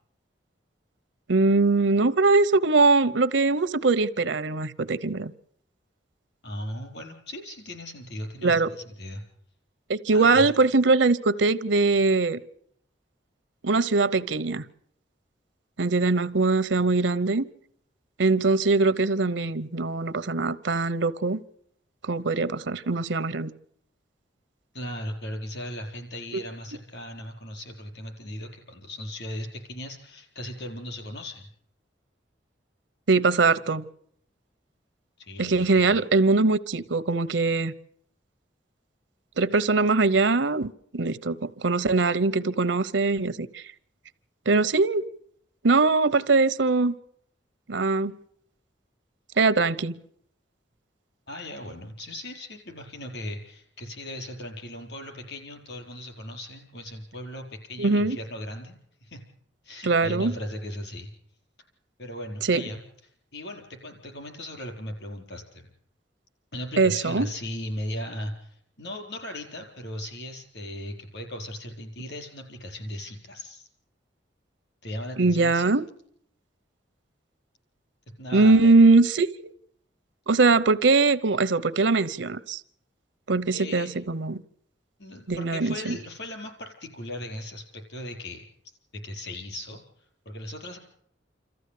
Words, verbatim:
Mm, no, para eso como lo que uno se podría esperar en una discoteca, en verdad. Ah, bueno, sí, sí tiene sentido, tiene bastante Claro. sentido. Es que A igual, por ver, ejemplo, es la discoteca de una ciudad pequeña, ¿entiendes? No es como una ciudad muy grande. Entonces yo creo que eso también no, no pasa nada tan loco como podría pasar en una ciudad más grande. claro, claro, quizás la gente ahí era más cercana, más conocida, porque tengo entendido que cuando son ciudades pequeñas, casi todo el mundo se conoce. Sí, pasa harto. Sí, Es que en sí, general sí. el mundo es muy chico, como que tres personas más allá, listo, co- conocen a alguien que tú conoces y así. Pero sí, no, aparte de eso, nada, era tranqui. Ah, ya, bueno, sí, sí, sí, me imagino que, que sí debe ser tranquilo. Un pueblo pequeño, todo el mundo se conoce, como dicen, pueblo pequeño, Ujú, infierno grande. Hay una claro, frase que es así. Pero bueno, ah, ya. sí, Y bueno, te, cuen- te comento sobre lo que me preguntaste. Una aplicación eso. así media, no, no rarita, pero sí este, que puede causar cierta intriga, es una aplicación de citas. ¿Te llama la atención eso? Ya. Es una, eh, Mm, sí. O sea, ¿por qué, como eso, por qué la mencionas? ¿Por qué se te hace eh, como n- digna de porque fue, mención? el- fue la más particular en ese aspecto de que, de que se hizo, porque las otras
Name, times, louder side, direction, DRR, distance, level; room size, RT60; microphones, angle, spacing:
voice 1, 1.3-5.3 8.4-8.7 9.9-12.4 13.6-14.6 15.8-17.4 18.2-21.4 22.0-23.5 26.3-26.4 33.1-33.8 35.4-37.7 39.4-43.6 44.5-45.0 45.6-46.9 47.7-48.1 49.4-50.0 57.8-58.2 59.9-60.3 62.4-62.6 66.8-67.3 75.2-75.9 78.3-79.5 80.3-82.6 83.3-84.4 85.3-86.0, right 3 dB, 80° right, 14 dB, 0.8 m, -22 dB
voice 2, 6.4-9.2 10.1-10.5 24.7-31.5 35.2-36.0 51.3-59.2 59.6-61.1 62.0-62.8 63.3-65.6 66.5-73.7 74.8-75.7 78.2-78.7 83.5-84.0 85.0-88.4 88.9-89.8 90.2-90.8, left 1 dB, 70° left, 3 dB, 4.6 m, -37 dB
27.0 x 14.5 x 8.4 m, 0.69 s
head